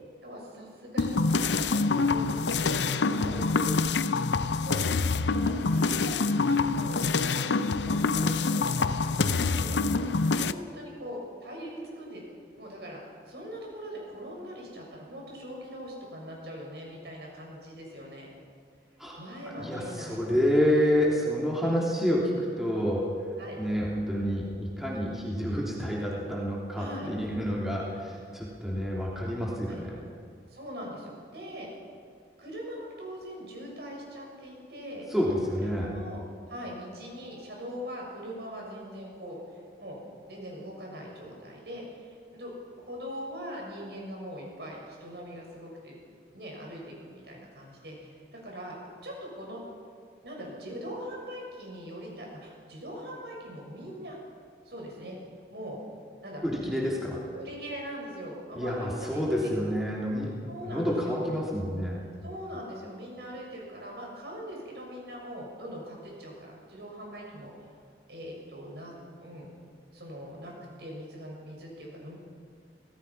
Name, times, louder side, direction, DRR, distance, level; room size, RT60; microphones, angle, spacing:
voice 1, 0.2-3.7 4.6-4.9 5.3-10.1 10.4-12.2 12.6-18.3 19.2-20.5 23.4-23.6 26.8-27.1 29.6-29.8 30.5-31.7 32.4-36.2 36.5-40.0 40.3-42.5 42.8-45.9 46.3-48.8 49.0-49.6 50.2-54.2 54.6-55.2 55.5-55.8 56.2-56.5 57.3-59.5 60.5-61.2 62.2-67.5 68.1-68.9 69.2-69.5 69.9-70.5 70.8-72.2, equal, 70° right, -1 dB, 6.8 m, -41 dB
sound 1, 1.0-10.5, left 4 dB, 85° left, 0.7 m, -26 dB
voice 2, 19.6-23.0 23.6-29.9 35.1-35.9 56.4-57.2 58.5-60.3 60.6-62.0, equal, ahead, -5 dB, 3.4 m, -28 dB
26.0 x 18.0 x 5.9 m, 2.2 s
head